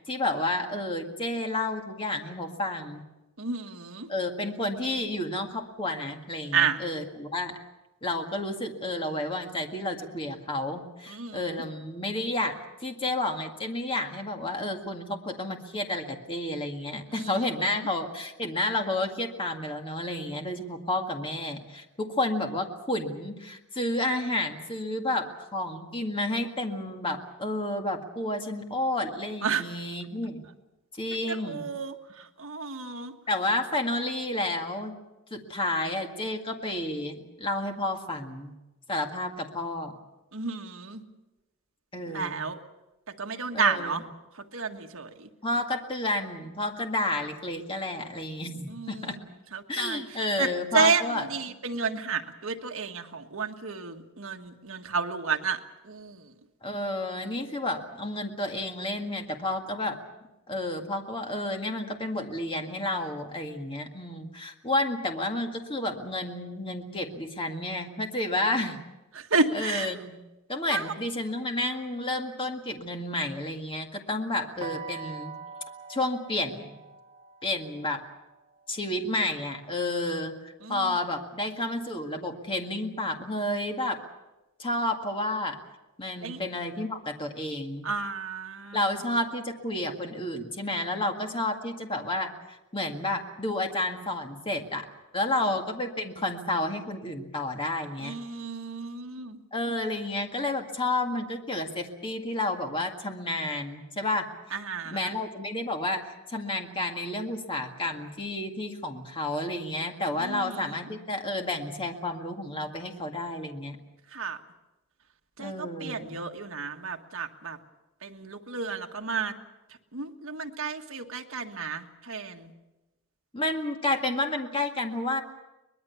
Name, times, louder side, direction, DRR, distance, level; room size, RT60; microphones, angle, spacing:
voice 1, 0.1-3.0 4.1-7.5 8.0-12.6 12.8-30.4 30.9-31.6 33.3-34.9 35.3-38.5 38.9-40.0 41.9-42.5 43.5-44.1 45.4-49.1 49.7-51.5 56.6-60.0 60.5-68.8 69.5-70.2 70.5-75.3 75.9-76.8 77.4-78.0 78.7-80.4 80.7-84.0 84.6-85.6 86.0-87.9 88.7-94.9 95.1-98.1 99.5-104.6 104.8-113.8 115.4-116.3 123.3-125.2, left 2 dB, 25° left, 3 dB, 1.9 m, -31 dB
voice 2, 3.4-4.1 6.5-6.8 11.1-11.4 17.2-17.3 29.4-29.6 31.1-33.1 40.3-41.0 42.1-42.6 43.2-44.0 44.5-45.3 48.7-49.2 49.5-50.0 50.4-50.5 50.7-55.6 55.8-56.2 69.1-69.9 70.6-70.9 80.6-80.9 86.2-86.4 87.8-88.8 98.0-99.4 104.5-105.1 110.2-110.7 114.1-114.4 115.4-117.6 118.0-119.3 119.9-122.5, right 5 dB, 65° right, 4 dB, 1.6 m, -31 dB
sound 1, 74.6-80.4, right 5 dB, 25° right, 2.7 m, -45 dB
23.5 x 20.5 x 7.0 m, 1.0 s
head